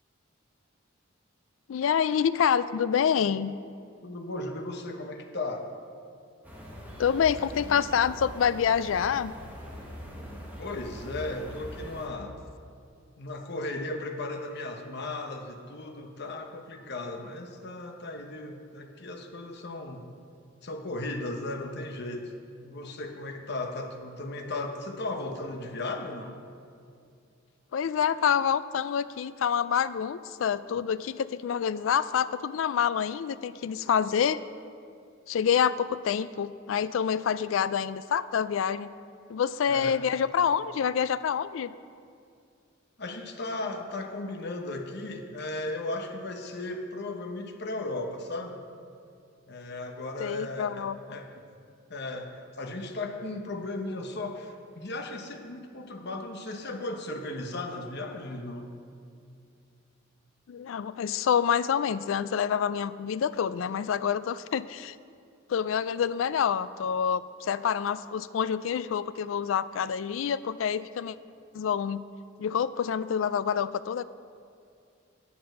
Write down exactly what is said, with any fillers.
E aí, Ricardo, tudo bem? Tudo bom, Júlio? E você, como é que tá? Tô bem, como tem passado, só tu vai viajar? Pois é, eu tô aqui numa, numa correria preparando as minhas malas e tudo, tá complicado, mas tá, tá indo. Aqui as coisas são, são corridas, né? Não tem jeito. E você, como é que tá? Tá tu- também tá. Você tava voltando de viagem ou não? Pois é, tava voltando aqui, tá uma bagunça, tudo aqui que eu tenho que me organizar, sabe? Tá tudo na mala ainda, tem que desfazer. Cheguei há pouco tempo, aí tô meio fadigada ainda, sabe, da viagem. E você É. viajou pra onde? Vai viajar pra onde? A gente está tá tá combinando aqui, é, eu acho que vai ser provavelmente para a Europa, sabe? É, agora Sei, pra é, Europa. é, É, a gente está com um probleminha só. Viagem é sempre muito conturbado. Não sei se é bom de se organizar nas viagens, não. Não, eu sou mais ou menos. Antes eu levava a minha vida toda, né? Mas agora eu tô, tô me organizando melhor. Tô separando as- os conjuntinhos de roupa que eu vou usar cada dia, porque aí fica menos volume de roupa. Geralmente eu lavo a guarda-roupa toda.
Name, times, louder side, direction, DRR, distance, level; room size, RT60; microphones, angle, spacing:
voice 1, 1.7-3.5 7.0-9.3 27.7-34.4 35.3-38.9 39.3-41.7 50.2-51.0 60.5-65.0 65.5-71.2 71.5-72.0 72.4-74.0, left 7 dB, 75° left, 16 dB, 0.3 m, -27 dB
voice 2, 4.0-5.7 10.6-12.4 13.2-20.1 20.6-22.3 22.6-26.4 39.7-40.0 43.0-48.6 49.5-51.3 51.9-58.7, left 2 dB, 55° left, 4 dB, 1.0 m, -36 dB
sound 1, 6.4-12.1, equal, 10° right, 1.6 m, -42 dB
10.0 x 7.0 x 6.4 m, 2.3 s
head